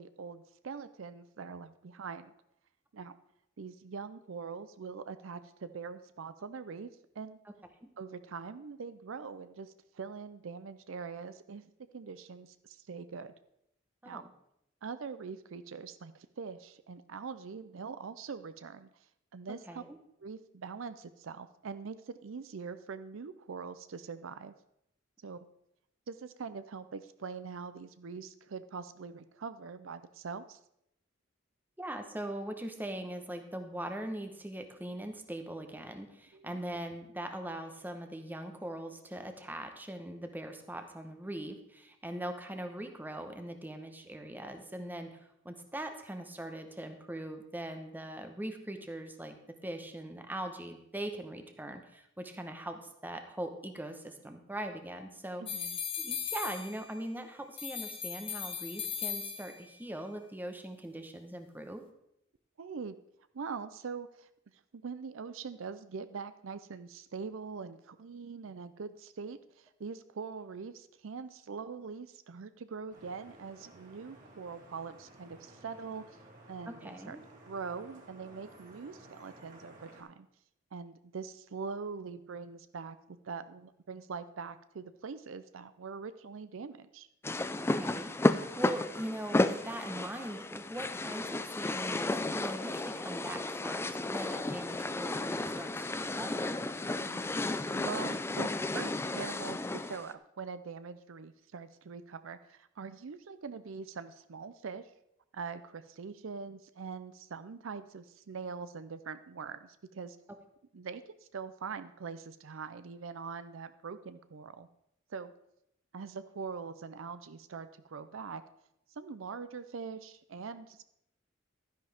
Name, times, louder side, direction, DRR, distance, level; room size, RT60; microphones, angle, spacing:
voice 1, 0.0-2.3 2.9-3.2 3.6-6.9 7.2-7.4 8.0-13.3 14.0-14.2 14.8-18.9 19.3-19.8 20.2-24.5 25.2-25.5 26.1-30.6 36.3-36.6 55.4-55.8 62.6-63.0 63.3-64.3 64.7-76.0 76.5-77.2 77.4-80.3 80.7-87.1 96.8-97.2 97.8-104.9 105.3-110.2 110.7-114.7 115.1-115.3 115.9-118.4 118.9-120.8, right 5 dB, 75° right, 13 dB, 0.5 m, -43 dB
voice 2, 19.5-20.0 31.8-49.4 49.6-55.4 56.0-61.8 76.7-77.2 87.6-96.5 110.3-110.4, right 1 dB, 10° right, 6 dB, 1.0 m, -41 dB
That darn dinner bell, 55.5-57.1 57.6-59.8, left 7 dB, 25° left, 1.1 m, -38 dB
Vehicle horn car horn honking / Traffic noise roadway noise, 72.9-80.0, right 1 dB, 40° right, 3.1 m, -55 dB
sound 1, 87.2-100.1, left 2 dB, 10° left, 0.4 m, -33 dB
12.0 x 10.5 x 3.5 m, 0.79 s
head